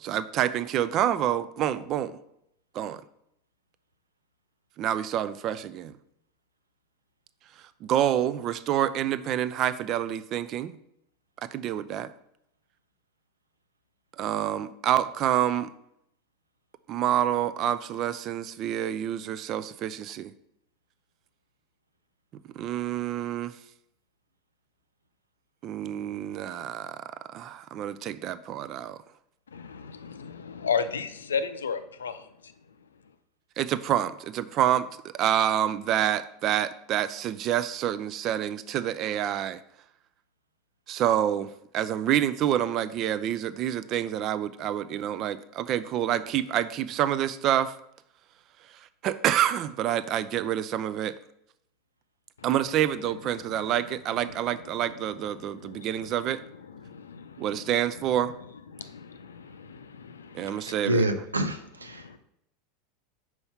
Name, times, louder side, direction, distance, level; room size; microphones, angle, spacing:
voice 1, 0.0-2.1 2.7-3.0 4.8-6.0 7.8-10.8 11.4-12.1 14.2-15.7 16.9-20.3 22.6-23.5 25.6-29.0 33.6-34.9 35.1-39.6 40.9-47.7 48.7-51.1 52.4-56.4 57.4-58.3 60.3-61.0, right 11 dB, 40° right, 0.4 m, -27 dB
voice 2, 29.5-33.2 52.4-60.9 61.8-62.2, left 6 dB, 75° left, 0.5 m, -37 dB
voice 3, 60.7-62.2, right 1 dB, 80° right, 0.6 m, -28 dB
5.5 x 4.6 x 5.6 m
figure-of-eight pair, 80°, 0 cm